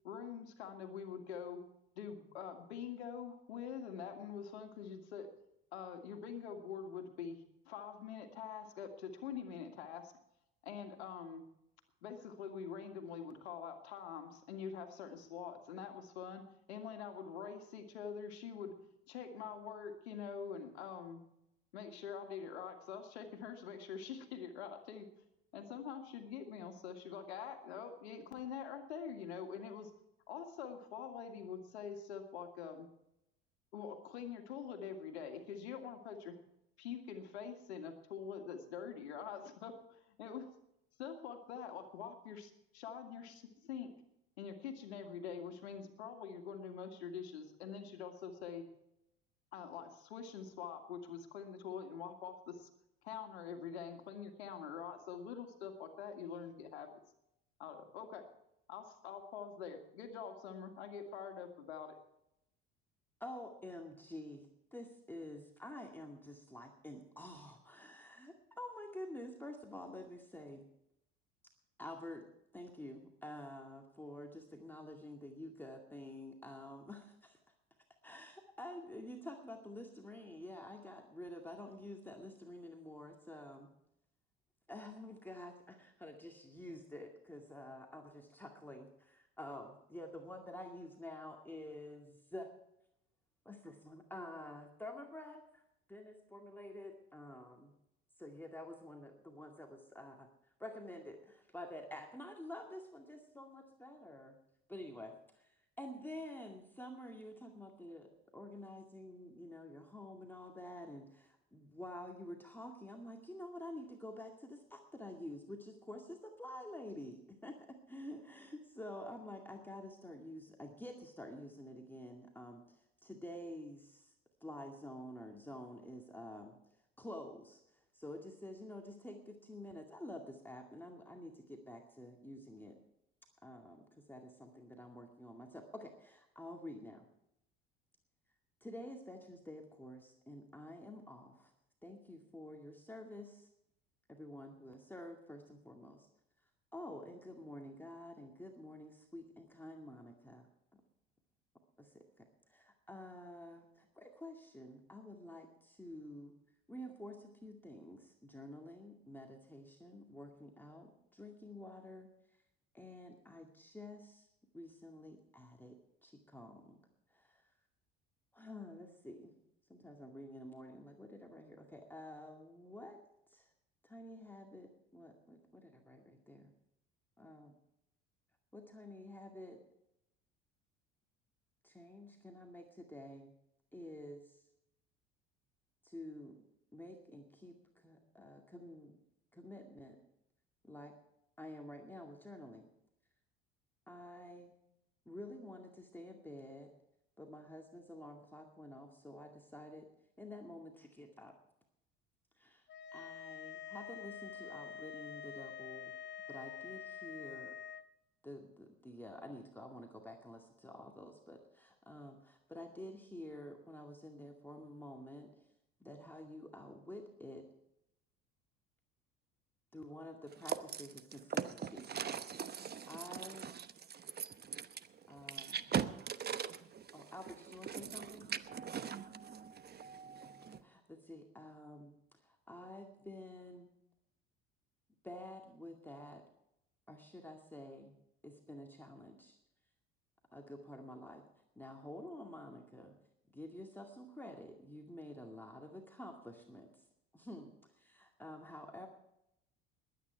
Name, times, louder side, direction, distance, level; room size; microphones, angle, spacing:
voice 1, 0.0-1.6 2.0-5.3 5.7-10.1 10.6-11.4 12.0-18.7 19.1-21.2 21.7-25.1 25.5-29.9 30.3-32.9 33.7-36.4 36.8-40.5 41.0-43.9 44.4-48.7 49.5-52.7 53.0-56.9 57.6-58.3 58.7-62.0, left 7 dB, 80° left, 2.0 m, -45 dB
voice 2, 63.2-70.6 71.8-72.3 72.5-77.4 78.0-83.7 84.7-92.5 93.5-95.6 95.9-97.7 98.2-100.3 100.6-104.4 104.7-124.1 124.4-126.6 127.0-132.8 133.4-137.1 138.6-141.5 141.8-143.5 144.1-146.1 146.7-150.5 151.8-156.3 156.7-162.4 162.7-164.3 164.5-165.7 166.0-166.8 167.1-167.5 168.3-169.3 169.7-173.0 173.3-173.5 173.8-176.5 177.2-177.5 178.5-179.6 181.6-183.3 183.7-184.4 185.8-186.5 186.7-189.0 189.3-190.0 190.6-190.9 191.4-192.7 193.9-194.5 195.1-196.7 197.2-199.9 200.2-201.3 202.4-202.7 202.9-205.9 206.3-207.5 208.2-215.5 215.8-217.5 219.7-220.5 220.8-221.3 221.7-221.8 222.9-223.5 225.1-225.6 226.9-228.3 230.2-233.7 235.0-236.2 236.9-237.9 238.2-239.4 240.3-241.2 241.6-243.0 243.3-246.8 247.1-248.9, left 1 dB, 5° left, 2.2 m, -50 dB
sound 1, 202.7-207.8, left 8 dB, 35° left, 0.8 m, -47 dB
voice 3, 221.3-230.6, right 7 dB, 30° right, 1.1 m, -41 dB
21.0 x 9.5 x 4.6 m
hypercardioid pair, 70°, 33 cm